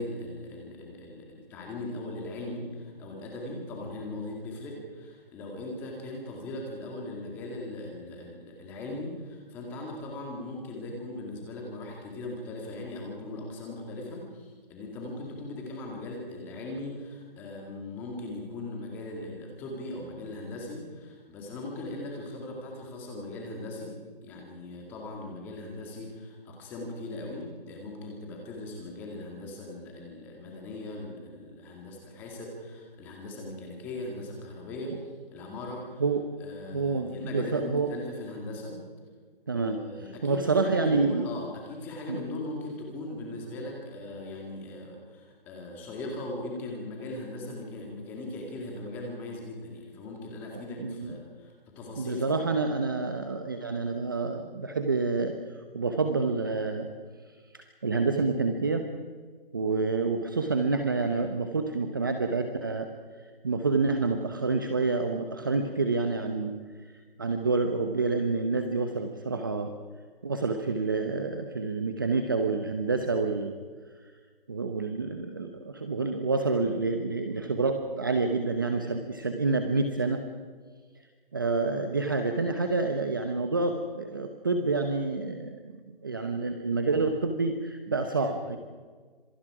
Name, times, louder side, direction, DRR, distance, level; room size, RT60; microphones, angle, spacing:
voice 1, 0.0-36.0 36.4-38.8 39.7-52.4, left 2 dB, 5° left, 0 dB, 2.1 m, -39 dB
voice 2, 36.7-37.9 39.5-39.8 40.2-41.3 42.1-42.2 50.5-51.2 52.0-56.9 57.8-58.9 59.5-62.9 63.4-66.5 67.2-69.7 70.2-73.5 74.5-80.2 81.3-85.6 86.0-88.6, right 3 dB, 20° right, 6 dB, 0.9 m, -28 dB
26.5 x 23.5 x 4.9 m, 1.5 s
hypercardioid pair, 175°, 29 cm